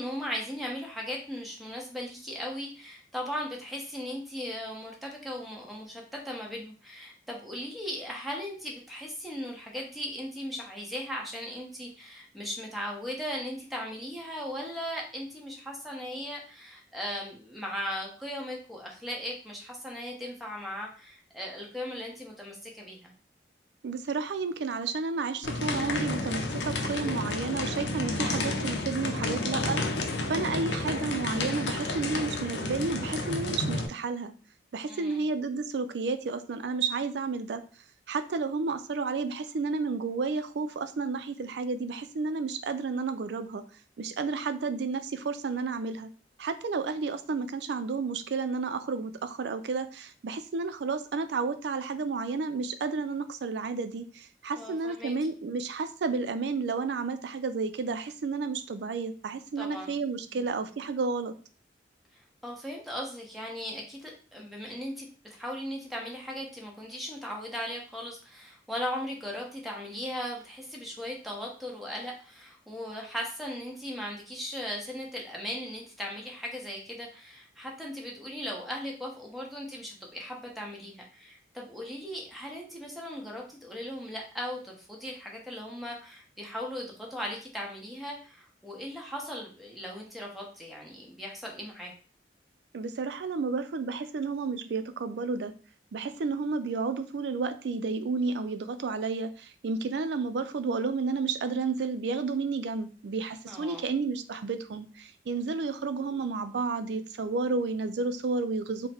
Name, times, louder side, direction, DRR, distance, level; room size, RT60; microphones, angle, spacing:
voice 1, 0.0-23.1 34.9-35.2 54.5-55.1 59.6-59.9 60.3-60.4 62.1-91.9 103.5-103.8, equal, ahead, -2 dB, 0.9 m, -38 dB
voice 2, 23.8-34.3 34.7-37.6 38.1-43.6 44.0-46.1 46.4-61.3 92.7-95.5 95.9-108.9, right 4 dB, 70° right, 10 dB, 0.4 m, -31 dB
sound 1, 25.4-33.9, left 2 dB, 80° left, 0.6 m, -31 dB
3.7 x 2.1 x 4.3 m, 0.38 s
head